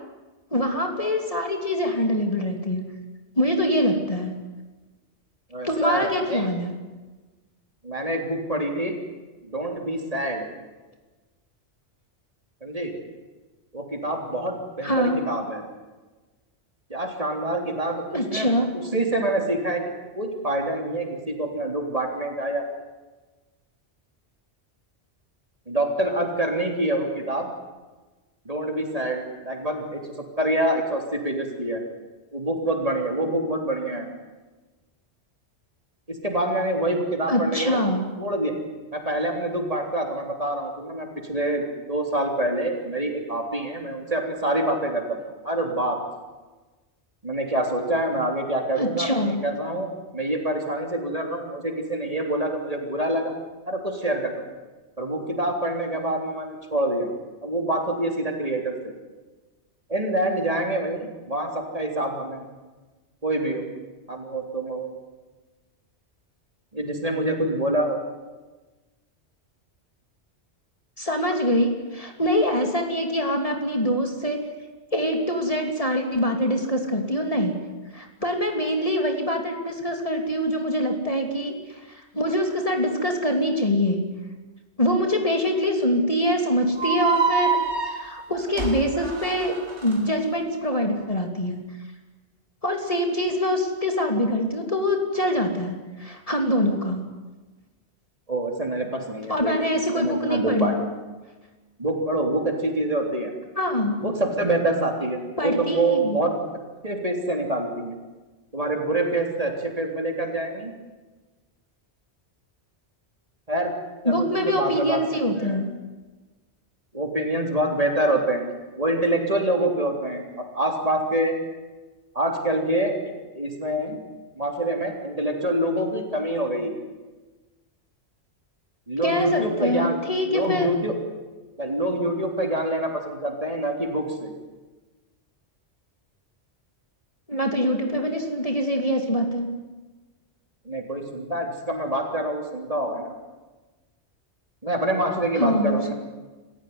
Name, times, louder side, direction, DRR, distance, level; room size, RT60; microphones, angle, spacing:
voice 1, 0.5-2.8 3.4-4.3 5.6-6.7 14.8-15.2 18.1-18.7 37.3-38.1 48.8-49.4 71.0-74.4 74.9-77.5 77.9-84.0 84.8-87.6 87.9-89.6 89.8-91.6 92.6-97.0 99.3-100.8 103.6-104.0 105.4-106.2 114.0-115.7 129.0-130.7 137.3-139.5 145.3-145.9, equal, 30° left, 3 dB, 3.0 m, -24 dB
voice 2, 5.5-6.5 7.8-9.0 9.4-10.5 12.6-12.9 13.7-15.6 16.9-18.5 18.9-19.8 20.2-22.7 25.7-27.5 28.5-30.0 30.4-31.8 32.3-34.1 36.1-37.9 38.2-38.5 38.9-45.2 45.4-46.0 47.2-53.3 53.7-54.4 55.0-57.1 57.4-58.9 59.9-62.5 63.2-63.7 64.1-64.9 66.7-68.0 98.3-100.9 101.8-103.3 104.0-106.4 106.8-108.0 108.5-110.7 113.5-113.8 114.0-115.7 116.9-120.2 120.5-121.3 122.2-124.0 124.4-126.8 128.9-130.0 130.2-130.9 131.6-134.3 140.7-143.1 144.6-145.9, right 1 dB, 30° right, 2 dB, 3.6 m, -26 dB
sound 1, 86.8-90.0, right 5 dB, 75° right, 2.7 m, -26 dB
29.0 x 15.5 x 9.6 m, 1.2 s
omnidirectional pair, 1.2 m